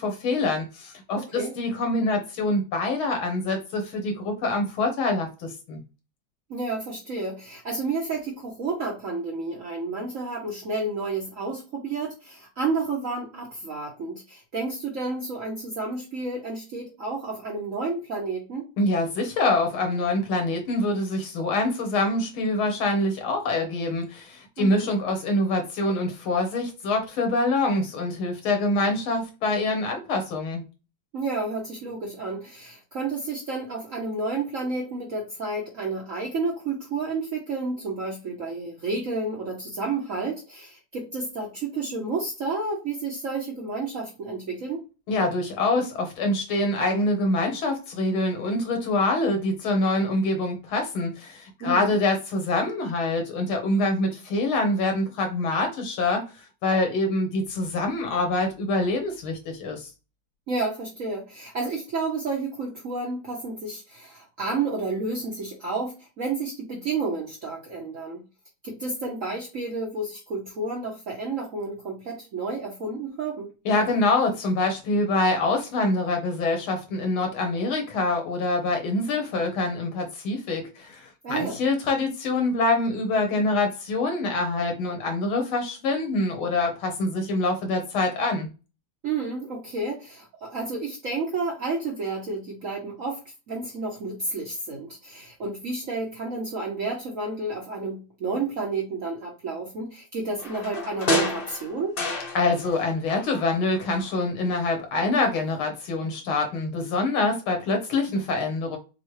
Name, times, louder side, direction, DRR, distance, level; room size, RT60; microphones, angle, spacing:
voice 1, 0.0-5.8 18.8-30.6 45.1-59.9 73.7-88.5 102.4-108.8, left 2 dB, 85° left, 4 dB, 2.1 m, -25 dB
voice 2, 1.2-1.5 6.5-18.7 24.6-24.9 31.1-44.8 51.6-51.9 60.5-68.2 68.6-73.5 81.2-81.6 89.0-93.2 93.5-102.0, right 3 dB, 50° right, -1 dB, 1.1 m, -31 dB
sound 1, 100.4-102.8 103.1-104.2 104.5-104.6, left 1 dB, 45° left, 0.7 m, -29 dB
6.3 x 2.3 x 3.2 m, 0.30 s
omnidirectional pair, 2.2 m